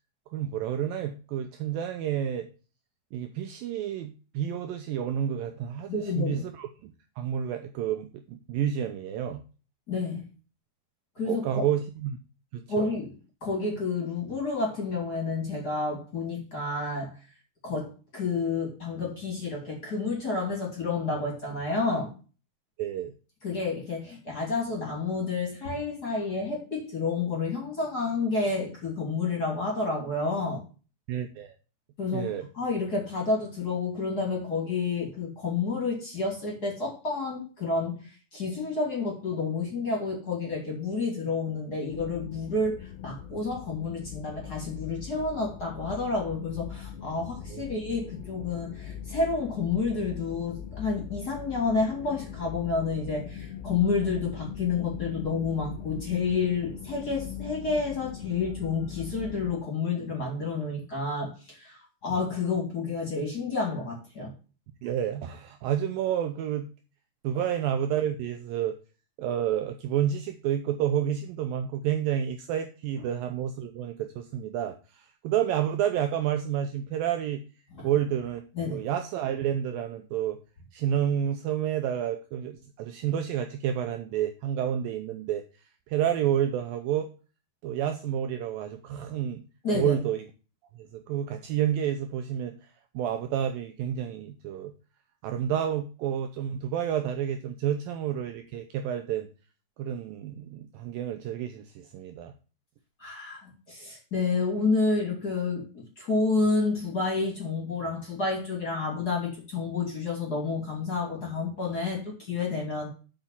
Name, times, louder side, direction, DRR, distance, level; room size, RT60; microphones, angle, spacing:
voice 1, 0.3-2.5 3.1-9.4 11.3-12.2 12.5-12.9 22.8-23.1 31.1-31.5 32.1-32.5 47.5-47.6 64.8-66.7 67.2-68.8 69.2-77.4 77.8-80.4 80.7-85.4 85.9-87.1 87.6-89.4 89.7-90.2 90.9-92.6 92.9-94.7 95.2-99.3 99.8-102.3, right 10 dB, 80° right, 7 dB, 2.1 m, -30 dB
voice 2, 5.9-6.4 9.9-10.2 11.2-11.5 12.7-13.1 13.4-17.1 17.6-22.1 23.4-30.6 32.0-64.3 77.7-77.9 78.5-78.9 89.6-90.0 103.0-112.9, left 4 dB, 25° left, -1 dB, 2.6 m, -30 dB
sound 1, 41.9-59.6, left 9 dB, 90° left, 3.0 m, -41 dB
8.1 x 5.0 x 7.2 m, 0.35 s
omnidirectional pair, 4.7 m